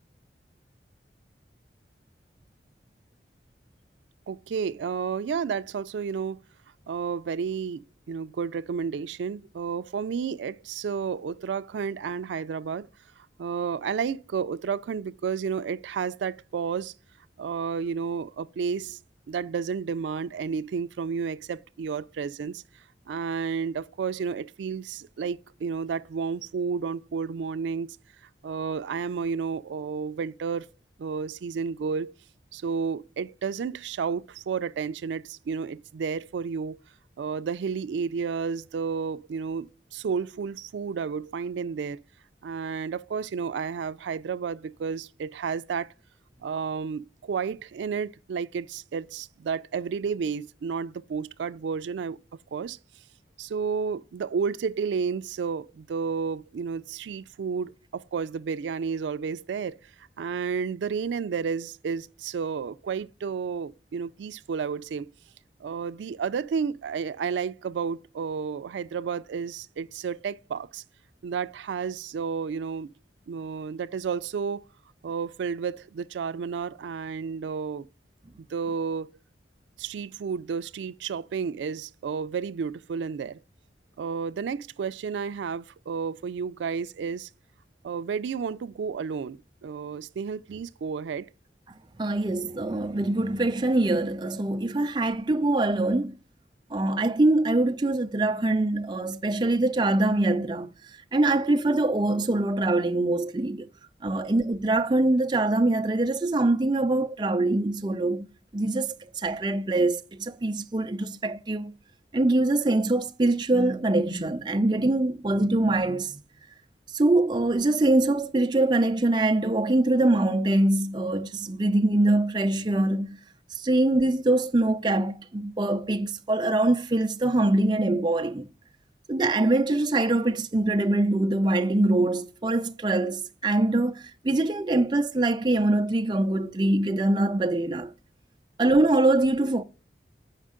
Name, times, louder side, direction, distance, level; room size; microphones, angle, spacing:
voice 1, 4.3-6.4 6.9-12.9 13.2-16.9 17.4-19.0 19.3-28.0 28.4-30.7 31.0-32.1 32.5-36.8 37.2-42.0 42.4-45.9 46.4-52.2 52.5-52.8 53.4-65.1 65.6-70.8 71.2-72.9 73.3-74.6 75.0-77.9 78.4-79.1 79.8-83.4 84.0-87.3 87.8-91.3, right 6 dB, 90° right, 0.3 m, -31 dB
voice 2, 92.0-96.2 96.7-100.7 101.1-103.7 104.0-108.3 108.5-111.7 112.1-116.2 116.9-123.2 123.5-128.5 129.1-137.9 138.6-139.6, right 2 dB, 25° right, 0.5 m, -24 dB
6.4 x 5.1 x 3.6 m
head